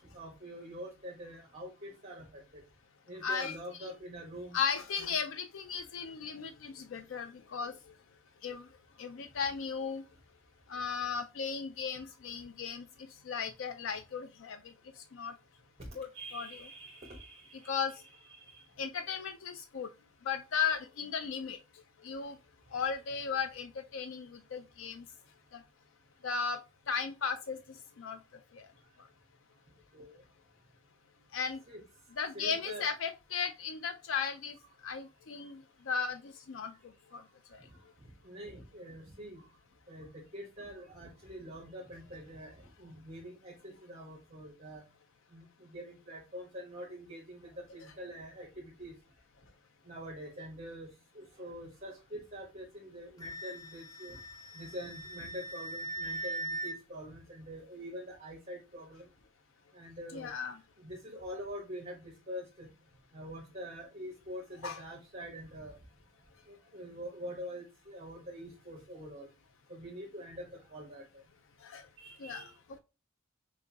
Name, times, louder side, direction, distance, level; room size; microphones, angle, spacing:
voice 1, 0.0-2.6 3.1-4.6 5.0-5.1 15.8-15.9 16.1-17.9 18.3-18.7 29.9-30.2 31.7-31.8 32.3-32.8 35.4-35.5 37.1-37.2 37.6-39.5 39.9-44.8 45.3-49.0 49.8-54.2 54.5-59.1 59.7-60.4 60.8-62.7 63.1-65.8 66.5-69.3 69.7-71.2 72.0-72.6, equal, 30° right, 1.5 m, -45 dB
voice 2, 3.2-3.9 4.5-7.7 8.4-8.6 9.0-10.0 10.7-12.8 13.3-14.6 15.1-15.3 16.0-16.1 16.3-16.5 17.7-17.9 18.8-19.9 20.3-21.6 22.0-22.3 22.7-25.0 26.2-26.6 26.9-27.6 28.0-28.2 31.3-31.6 32.2-34.5 34.8-35.6 35.9-36.2 36.5-36.7 60.1-60.5 64.6-64.8 71.7-71.8 72.2-72.4, left 6 dB, 80° left, 0.5 m, -35 dB
Wind instrument woodwind instrument, 53.2-56.8, right 1 dB, 20° left, 0.5 m, -40 dB
6.3 x 2.7 x 2.8 m
head